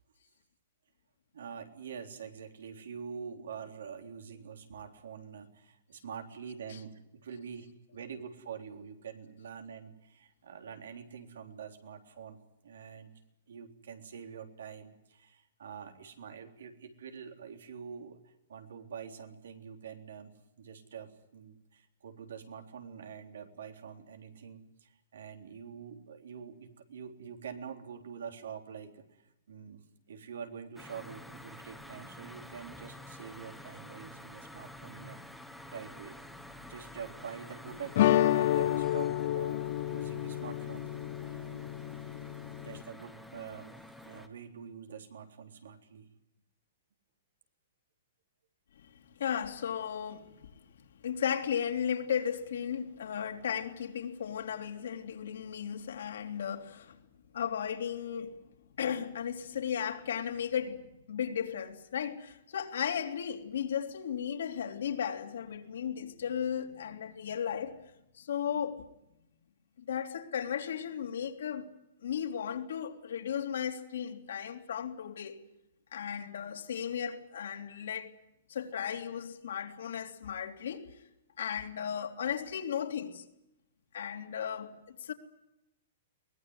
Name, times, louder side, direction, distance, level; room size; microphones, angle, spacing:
voice 1, 1.3-13.1 13.5-20.3 20.6-29.0 29.5-36.2 36.7-41.8 42.6-46.1, right 7 dB, 85° right, 3.7 m, -46 dB
sound 1, 30.8-44.3, left 1 dB, ahead, 1.4 m, -49 dB
sound 2, 38.0-42.8, left 13 dB, 45° left, 0.9 m, -30 dB
voice 2, 48.8-50.5 51.0-57.0 57.3-58.3 58.8-67.8 68.2-68.8 69.8-71.7 72.0-75.4 75.9-78.1 78.5-80.9 81.4-83.2 83.9-85.1, left 8 dB, 75° left, 3.2 m, -35 dB
23.5 x 19.5 x 9.6 m
hypercardioid pair, 170°, 0 cm